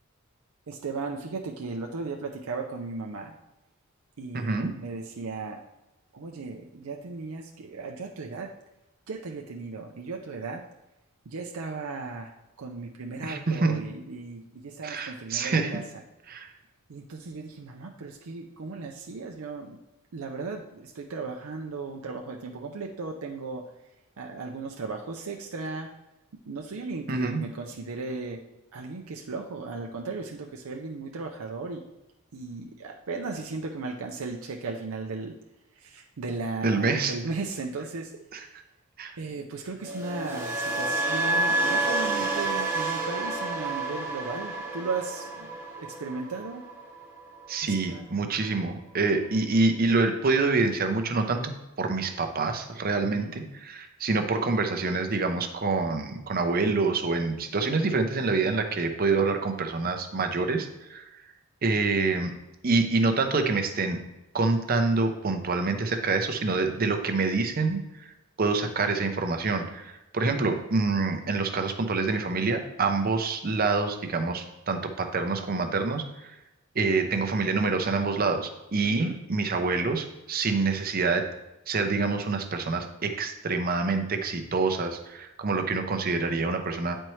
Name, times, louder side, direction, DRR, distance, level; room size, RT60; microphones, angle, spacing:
voice 1, 0.7-3.3 4.2-5.6 6.1-8.5 9.1-10.6 11.3-15.8 16.9-19.8 20.1-23.7 24.2-25.9 26.5-28.4 28.7-31.8 32.3-35.4 35.8-38.1 38.4-38.5 39.2-45.5 45.8-46.7 47.6-48.1 53.0-53.3 78.8-79.2, right 4 dB, 80° right, 1 dB, 0.5 m, -36 dB
voice 2, 4.3-4.7 13.2-13.8 14.8-15.7 16.3-16.5 27.1-27.4 36.6-37.2 38.3-38.4 39.0-39.1 47.5-61.1 61.6-62.3 62.6-64.0 64.3-76.4 76.7-81.3 81.7-87.0, right 3 dB, 45° right, 5 dB, 0.7 m, -26 dB
sound 1, 39.8-47.9 48.2-48.6, right 2 dB, 10° right, 1.0 m, -30 dB
9.1 x 4.4 x 3.1 m, 0.97 s
head